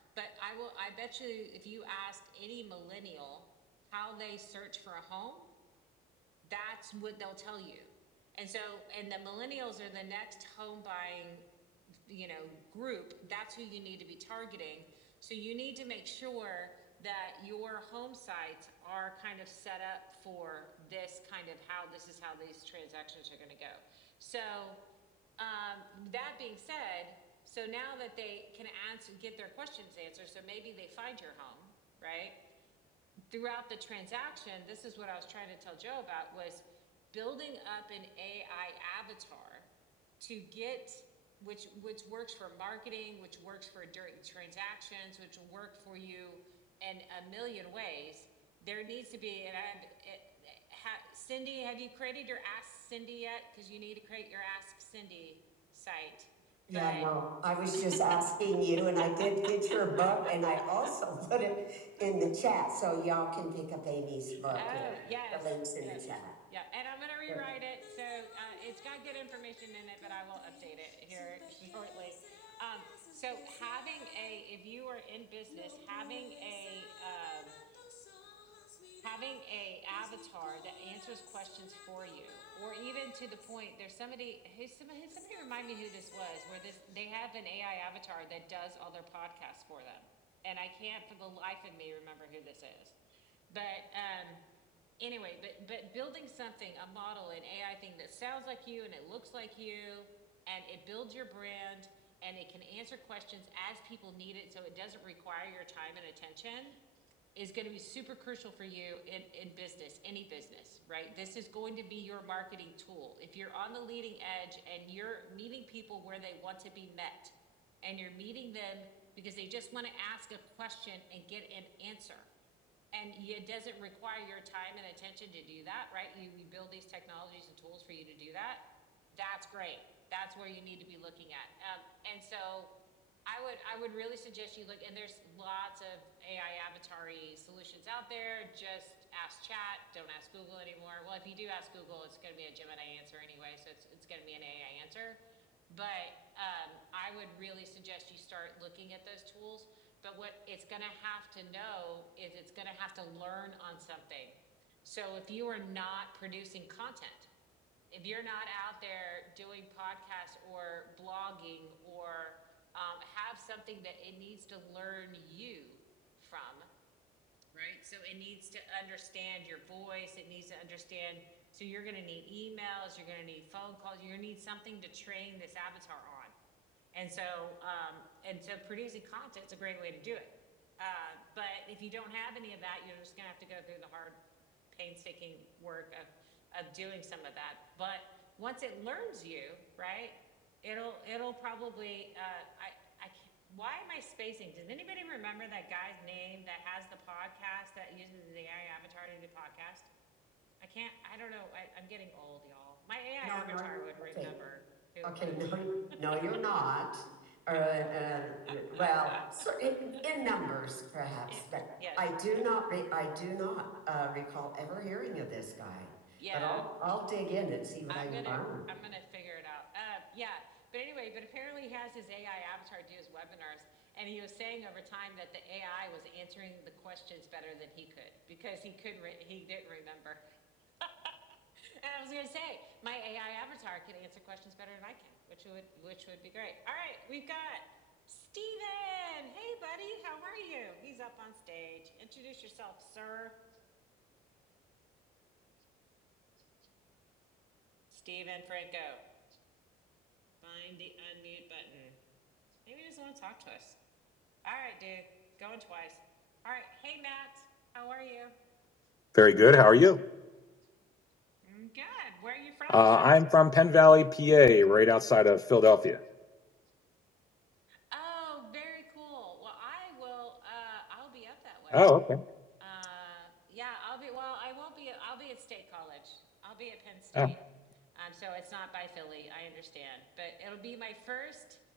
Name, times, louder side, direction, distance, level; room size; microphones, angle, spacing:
voice 1, 0.2-3.4 3.9-5.5 6.5-7.8 8.3-11.4 11.9-16.7 17.0-24.8 25.4-27.1 27.5-31.7 32.0-32.3 33.3-36.6 37.1-39.7 40.2-41.0 41.4-48.3 48.6-55.4 55.7-56.3 56.7-57.1 57.7-58.0 59.2-59.3 59.7-60.3 60.8-60.9 62.0-62.1 64.5-65.5 65.8-66.0 66.5-77.8 79.0-90.1 90.4-94.4 95.0-100.1 100.5-101.9 102.2-106.8 107.4-117.1 117.8-118.9 119.2-122.2 122.9-128.6 129.1-129.8 130.1-132.7 133.3-145.2 145.7-154.4 154.8-157.1 157.9-162.3 162.7-165.8 166.2-166.7 167.5-171.2 171.5-176.3 176.9-180.3 180.8-184.1 184.7-188.0 188.4-190.1 190.6-199.8 200.7-204.6 205.0-205.4 207.5-207.9 208.2-209.2 209.9-210.0 211.3-211.4 211.8-212.0 212.4-212.5 216.2-216.6 217.9-218.4 218.7-230.4 230.8-231.1 231.6-237.6 238.1-243.3 247.9-249.0 250.4-252.0 252.7-253.7 254.4-255.0 255.4-256.0 256.4-257.5 257.7-258.4 261.4-263.2 267.7-271.9 272.6-277.4 277.9-281.6, right 11 dB, 90° right, 1.9 m, -46 dB
voice 2, 56.7-64.9 65.4-66.3 67.3-67.4 203.2-203.7 204.1-204.3 205.0-205.7 206.0-207.1 207.5-209.1 209.4-211.6 212.0-215.9 216.3-218.6, right 5 dB, 60° right, 5.0 m, -35 dB
sound 1, 67.8-74.5 75.5-83.6 84.8-87.0, left 8 dB, 75° left, 3.6 m, -55 dB
voice 3, 259.1-260.0 262.7-266.0 271.7-272.2 277.2-277.3, left 4 dB, 20° left, 0.7 m, -21 dB
28.0 x 25.0 x 5.8 m
cardioid pair, 110°, 17 cm